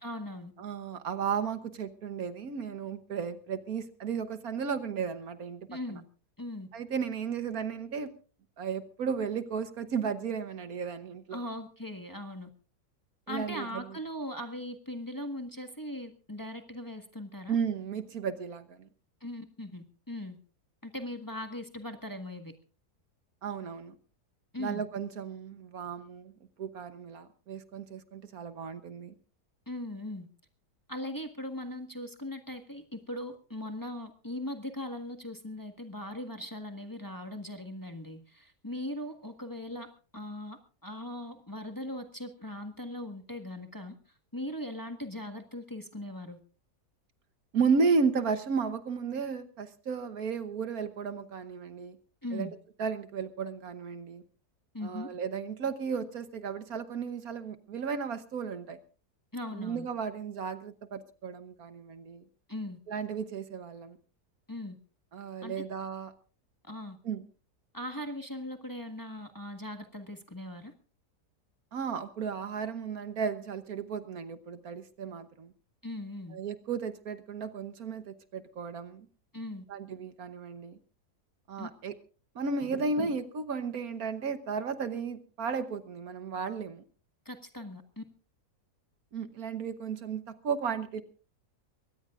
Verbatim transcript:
అవునవును. ఆహ్, ఆ వామాకు చెట్టుండేది. నేను ప్ర ప్రతి స్ అది ఒక సందులోకి ఉండేదనమాట ఇంటి హ్మ్. పక్కన. హ్మ్. అయితే నేనేం చేసేదాన్నంటే ఆహ్, ఎప్పుడు వెళ్లి కోసుకొచ్చి బజ్జీలేయమని అడిగేదాన్ని ఇంట్లో. ఓకే. అవును. అంటే ఇలాంటివి జరిగాయి. ఆకులు అవి పిండిలో ముంచేసి డైరెక్ట్‌గా వేస్తుంటారా? హ్మ్. మిర్చి బజ్జీలాగాని. హుహుహు. హ్మ్. అంటే మీరు బాగా ఇష్టపడతారేమో ఇవి. అవునవును. హ్మ్. దానిలో కొంచెం వాము, ఉప్పు, కారం ఇలా వేసుకొని చేసుకుంటే చాలా బావుంటుంది. హ్మ్. హ్మ్. అలాగే ఇప్పుడు మనం చూసుకున్నట్టయితే, ఇప్పుడు మొన్న ఈ మధ్య కాలంలో చూసిందైతే భారీ వర్షాలనేవి రావడం జరిగిందండి. మీరు ఒకవేళ ఆహ్, ఆ వరదలు వచ్చే ప్రాంతంలో ఉంటే గనక, మీరు ఎలాంటి జాగ్రత్తలు తీసుకునేవారు? ముందే ఇంత వర్షం అవ్వకముందే ఫస్ట్ వేరే ఊరు వెళ్ళిపోవడమో కానివ్వండి, హ్మ్. లేదంటే చుట్టాలింటికి వెళ్ళిపోవడం కానివ్వండి, హుహు. ఆహ్, లేదా ఇంట్లోకి వచ్చేస్తాయి కాబట్టి చాలా కొన్ని చాలా వి విలువైన వస్తువులుంటాయి. అవునవును. ముందుగా వాటిని జాగ్రత్త పరుచుకోవడం కానివ్వండి, హ్మ్. ఇలాంటివి చేసేవాళ్ళం. హ్మ్. ఆహ్, అంటే లేదా ఆ! హ్మ్. ఆహార విషయంలో కూడా ఏమన్నా ఆహ్, జాగ్రత్తలు తీసుకునేవారా? ఆ! ఇప్పుడు ఆహారం ఉందంటే అది చాలా చెడిపోతుందండి ఇప్పుడు తడిస్తే మాత్రం. హ్మ్. హ్మ్. ఆహ్, ఎక్కువ తెచ్చిపెట్టకుండా కొంచెమే తెచ్చిపెట్టుకోవడం హ్మ్. లాంటివి కానివ్వండి. హ్మ్. ఆహ్, ఎ మనం ఏదైనా ఎక్కువ కొంటే ఏంటంటే తర్వాత అది పాడైపోతుంది. మనం వాడలేము. ఖచ్చితంగా. హ్మ్. హ్మ్. ఇలాంటివి కొంచెం తక్కువ క్వాంటిటీ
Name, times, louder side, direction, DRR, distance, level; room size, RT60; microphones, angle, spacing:
voice 1, 0.0-0.5 5.7-6.0 6.4-6.7 11.3-12.5 13.3-17.6 19.2-20.4 20.8-22.5 24.5-24.8 29.7-30.3 30.9-43.9 44.3-46.4 52.2-52.5 54.7-55.1 59.3-59.9 62.5-62.8 64.5-64.8 65.4-65.6 66.6-67.0 67.7-70.7 75.8-76.4 79.3-79.6 81.6-81.7 87.2-88.0, left 1 dB, 15° left, 5 dB, 1.5 m, -39 dB
voice 2, 0.6-6.0 6.7-8.1 8.6-11.4 13.3-14.0 17.5-18.9 23.4-24.0 24.6-26.3 26.6-29.1 47.5-52.0 52.3-54.2 54.8-58.8 59.5-62.3 62.9-64.0 65.1-66.1 67.0-67.2 71.7-75.5 76.3-79.1 79.7-80.8 81.5-81.9 82.3-86.8 89.1-91.0, right 5 dB, 65° right, 10 dB, 1.5 m, -34 dB
23.5 x 17.5 x 2.5 m, 0.37 s
omnidirectional pair, 1.7 m